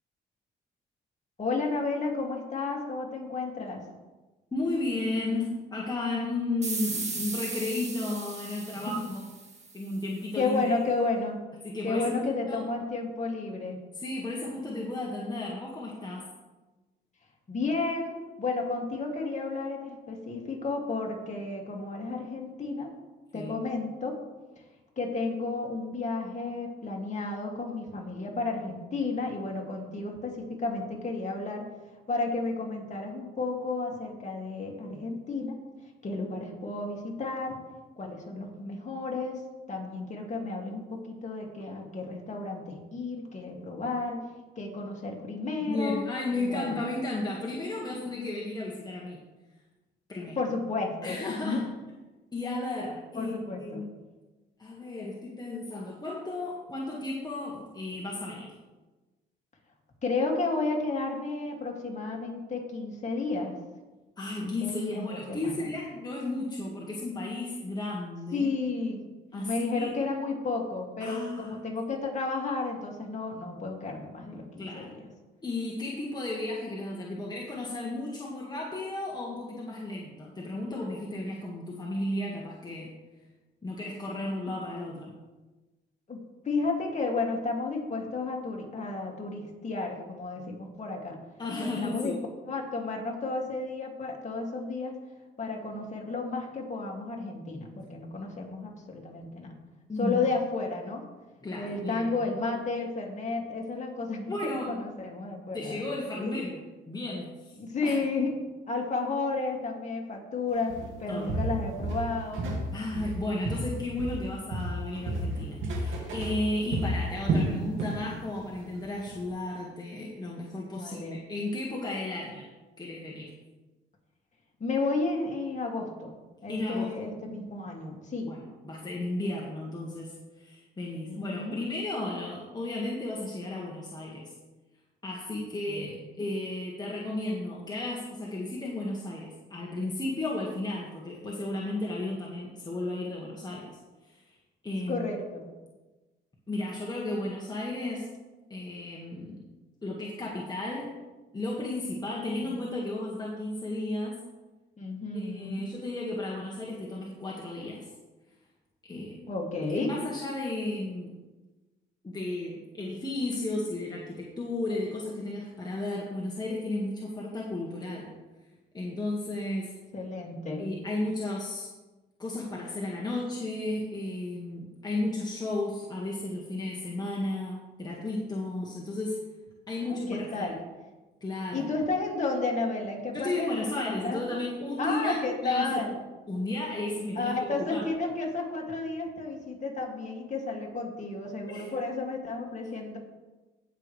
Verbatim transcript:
Hola, Anabela, ¿cómo estás? ¿Cómo te encuentras? Muy bien, acá en un, un recreíto en el trabajo. Tengo un tiempito Qué bueno, libre, qué bueno. así que Qué por eso bueno que te justo, toman tiempo libre. sí, por eso justo te puedo atender. ¿Vos cómo estás? Bien, bueno, contigo quería hablar en específico porque como eres argentina, te Sí. comento que tengo un viaje planeado con mi familia para Argentina y bueno, contigo específicamente quería hablar para que me comentaras un poco acerca de Argentina, qué lugares puedo visitar, cuáles son los mejores. También quiero que me hables un poquito de que, a qué restaurantes ir, qué probar, qué conocer Bien, primero ay, me y encanta, bueno, me encanta. Primero me vas a tener que venir a visitar a mí, primero. por supuesto, Y a ver, por supuesto. eh, a ver, estoy pensando, ¿cuánto, cuánto tiempo eh, vas a venir? Creo que voy a quedarme aproximadamente quince días, Ay, quince quince días. días, Bueno, dos quince semanas. días no es mucho porque es un país grande. Sí, me Así dijeron que que, era muy poco, pero como ah, tengo que trabajar, entonces no, no puedo quedarme más de los quince claro. días. ¿Y qué tipo de viaje querés hacer? ¿Tipo, querés conocer mucho muy rápido o un poquito más lento? Te pregunto porque me dijiste que venías con tu familia, capaz que no querés correr de un lado para el otro. Fíjate que, bueno, estamos dispuestos a, turi- a turistear, como decimos por acá. Ah, Estamos sí. dispuestos a tomarnos todo ese día, pa- todos esos días para conocer lo más que podamos Argentina, porque no conocemos absolutamente nada. Solo Mm, de afuera, ¿no? claro, El tango, bien. el mate, el fernet, esas son las cosas que Bueno, conocemos de te afuera. llegó el Fernet. Bien. Sí, alfajores también, facturas, pero nunca las he probado. Ay, bueno, entonces qué bueno que vas a venir a Argentina. Eh, y para, te hago otra pregunta más como para intentar ayudarte lo mejor A ver. posible. ¿En qué época del año querés venir? Me voy en, en agosto, En este, agosto. este mismo año. Sí. Bueno, va a ser en invierno, entonces venís. Bueno, Ujú. primero, lo- obviamente vas a llegar a Buenos Aires. Así que Bien. eh, te recomiendo que hagas, o sea, que visites Buenos Aires al principio o al final, porque después seguramente el avión también se vuelve a ir de Buenos Aires. Es Eh, correcto. Mira, yo creo que Buenos Aires, eh, lo que es capital, lo principal, teniendo en cuenta que vos vas a estar quince días, eh, Ujú. yo te diría que para Buenos Aires te tomes cuatro días. Eh, Ok. Porque más allá de, de edificios y de la arquitectura y de cosas que tengas para ver, Buenos Aires tiene mucha oferta cultural. Entonces, Excelente. eh, hay muchas cosas para hacer a la noche, eh, hay muchos shows a veces los fines de semana, gratuitos, entonces hay Ay, mucho ¿qué para hacer, tal? ¿Y tú claro. estás en dónde, Anabela? ¿En qué Yo estoy en parte de Buenos Argentina Aires, estás? entonces también un día Ah, ¿qué me va a ser, tal? un día es, me Ah, tenés que entonces visitar. quieres que esos cuatro días te visite también y que salga contigo. Seguro por eso me estás ofreciendo.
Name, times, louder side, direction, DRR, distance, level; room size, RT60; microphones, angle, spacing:
voice 1, 1.4-3.8 8.8-9.1 10.3-11.4 11.8-13.8 17.5-22.9 23.3-24.2 25.0-31.7 32.1-35.6 36.0-37.6 38.0-39.4 39.7-44.2 44.6-46.0 46.3-46.8 50.4-51.2 51.4-51.7 53.1-53.9 60.0-63.5 64.4-65.7 68.3-69.0 69.4-75.1 86.1-86.2 86.4-91.2 91.6-92.1 92.4-94.9 95.4-99.6 100.0-101.1 101.6-105.8 106.2-106.4 107.6-108.3 108.7-112.5 120.8-121.2 124.6-126.1 126.4-128.3 131.1-131.6 135.7-135.9 144.9-145.5 152.4-152.6 154.8-155.6 159.3-159.9 169.9-170.6 179.8-180.6 181.5-184.4 184.8-186.0 187.2-193.0, left 3 dB, 35° left, 0 dB, 2.4 m, -32 dB
voice 2, 4.5-9.3 9.7-10.7 11.6-12.7 13.9-16.3 23.3-23.5 45.7-49.2 50.1-50.4 51.0-51.6 52.3-53.3 53.6-53.9 54.6-58.5 64.2-68.5 69.3-69.9 71.0-71.6 74.6-74.9 75.4-82.9 83.6-85.1 91.4-92.2 99.9-100.2 101.4-102.3 104.3-104.7 105.5-106.6 106.9-107.6 107.8-107.9 111.1-111.4 112.7-122.5 122.8-123.3 126.5-127.0 128.3-134.3 135.0-143.7 144.1-144.2 144.6-145.1 146.5-148.1 148.5-149.4 149.8-150.9 151.3-154.2 155.1-157.9 158.9-159.2 159.7-161.2 162.0-168.1 168.7-169.8 170.6-171.7 172.2-179.2 179.7-180.5 181.2-181.7 183.1-185.8 186.3-187.9 191.5-191.7, left 2 dB, 20° left, -4 dB, 1.7 m, -34 dB
sound 1, 6.6-9.9, right 3 dB, 35° right, 2.0 m, -36 dB
Walk footsteps, 110.7-110.9 111.3-112.7 113.0-114.3 114.5-118.0 118.3-118.6 119.1-119.2, right 1 dB, 80° right, 2.2 m, -30 dB
16.5 x 5.9 x 3.3 m, 1.2 s
cardioid pair, 90°, 20 cm